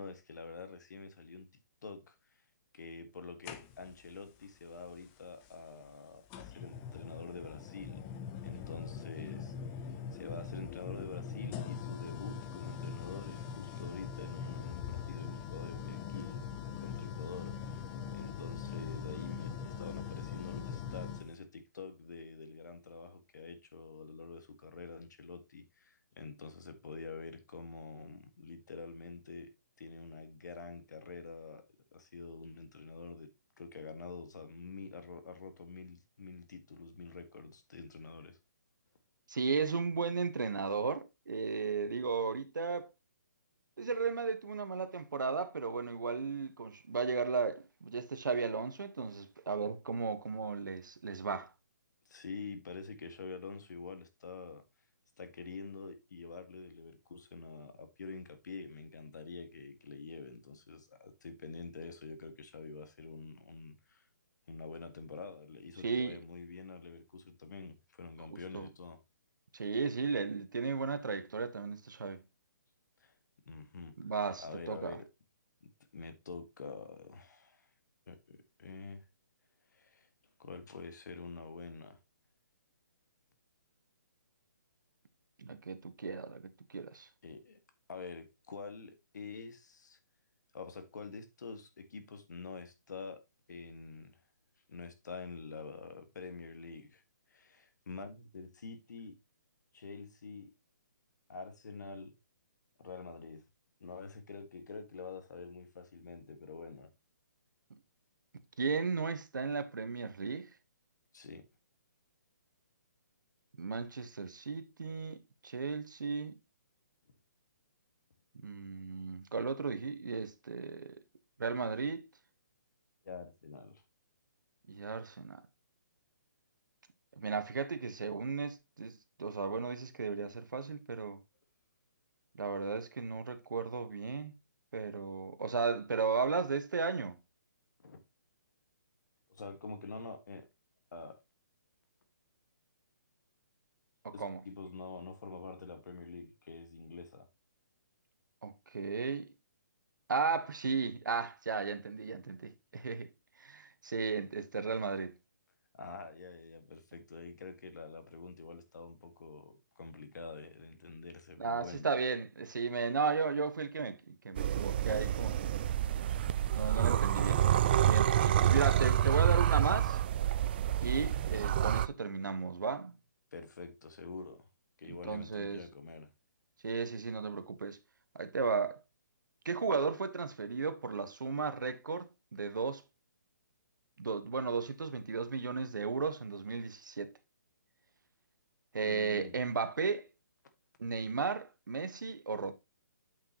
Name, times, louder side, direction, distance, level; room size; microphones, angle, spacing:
voice 1, 0.0-1.5 1.8-2.2 2.7-8.0 8.4-16.4 16.8-17.9 18.1-29.5 29.8-31.6 31.9-33.3 33.6-38.4 52.1-54.6 55.2-64.0 64.5-69.0 73.0-73.1 73.5-74.0 74.4-75.1 75.6-77.7 78.1-79.0 79.7-80.1 80.4-82.0 87.2-87.6 87.9-90.0 90.5-93.2 93.5-94.2 94.7-97.0 97.3-99.2 99.7-100.5 101.3-102.1 102.8-103.4 103.8-106.9 111.1-111.4 123.0-123.8 137.8-138.0 139.3-140.5 140.9-141.2 144.1-147.3 155.8-161.9 173.3-174.5 174.8-176.1 188.8-189.3, left 4 dB, 70° left, 1.8 m, -46 dB
sound 1, 3.4-4.1 5.4-5.5 6.3-21.3, left 7 dB, 20° left, 0.6 m, -42 dB
voice 2, 39.3-42.9 43.8-51.5 65.8-66.2 68.3-68.7 69.5-72.2 74.0-75.0 85.4-87.1 107.7-107.8 108.6-110.5 113.6-116.4 118.4-121.0 121.4-122.0 124.7-125.4 127.2-131.2 132.4-134.3 134.7-137.2 144.0-144.4 148.4-149.3 150.1-153.1 153.4-155.1 161.4-165.6 166.5-167.5 167.8-170.0 170.8-173.0 174.9-175.6 176.6-177.8 178.1-178.8 179.4-182.8 184.0-187.1 188.7-190.1 190.8-192.5, right 5 dB, 85° right, 1.3 m, -35 dB
sound 2, 164.4-171.9, right 11 dB, 30° right, 0.3 m, -28 dB
8.9 x 5.9 x 3.0 m
hypercardioid pair, 155°, 10 cm